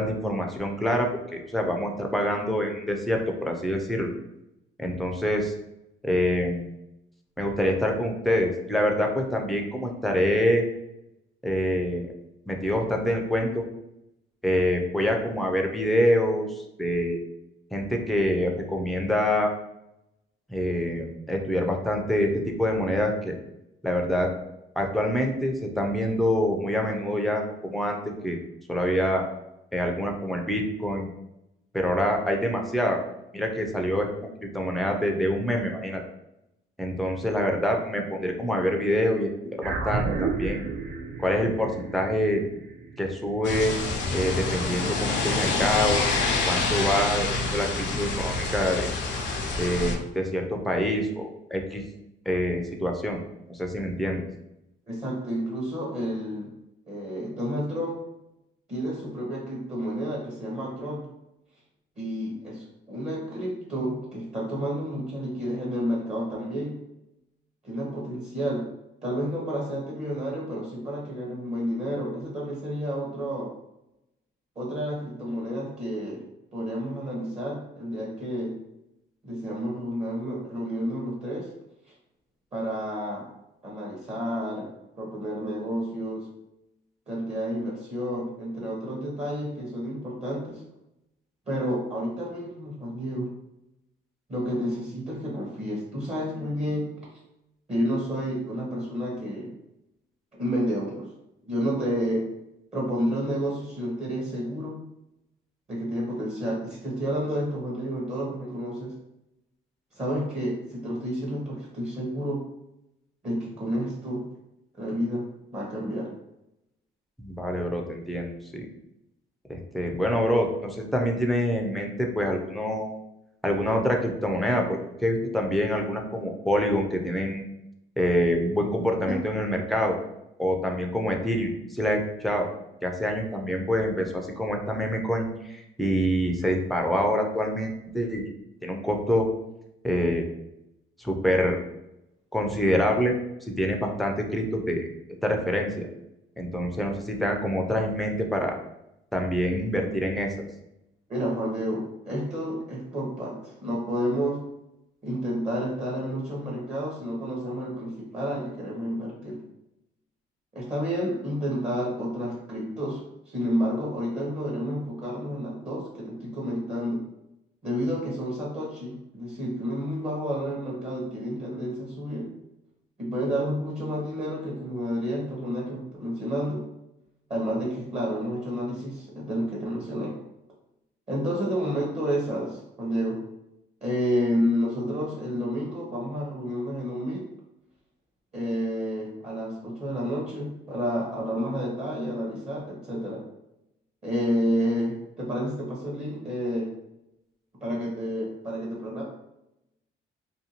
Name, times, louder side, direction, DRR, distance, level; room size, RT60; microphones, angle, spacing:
voice 1, 0.0-4.1 4.8-5.5 6.0-6.7 7.4-10.7 11.4-12.1 12.5-13.6 14.4-17.2 17.7-19.5 20.5-23.4 23.8-24.3 24.8-28.0 28.2-28.4 28.7-29.2 29.7-31.1 31.7-33.0 33.3-34.1 34.4-36.0 36.8-40.6 41.2-42.4 43.0-43.8 44.1-46.0 46.5-48.9 49.6-51.8 52.3-53.2 53.5-54.2 117.2-118.7 119.5-123.0 123.4-127.4 128.0-130.0 130.4-132.5 132.8-138.3 138.6-139.3 139.8-140.2 141.0-141.6 142.3-143.2 143.6-144.8 145.2-145.9 146.4-148.5 149.1-150.3, equal, ahead, 1 dB, 0.5 m, -26 dB
sound 1, 39.6-44.2, right 4 dB, 65° right, 0.5 m, -32 dB
sound 2, 43.4-50.0, left 3 dB, 65° left, 0.5 m, -27 dB
voice 2, 54.9-56.5 56.9-58.0 58.7-61.1 62.0-66.8 67.6-68.7 69.0-73.5 74.6-76.2 76.5-78.6 79.2-81.5 82.5-83.3 83.6-84.7 85.0-86.3 87.1-90.6 91.5-93.3 94.3-96.9 97.7-99.5 100.3-101.1 101.4-102.3 102.7-104.8 105.7-109.0 109.9-112.4 113.2-114.3 114.8-116.1 129.1-129.2 151.1-154.4 155.0-159.4 160.5-167.1 167.6-172.3 173.0-176.6 177.3-180.2 181.1-183.2 183.8-187.2 188.3-193.3 194.0-196.7 197.6-199.0, equal, 30° right, -4 dB, 0.9 m, -30 dB
2.6 x 2.3 x 2.8 m, 0.85 s
cardioid pair, 90°, 20 cm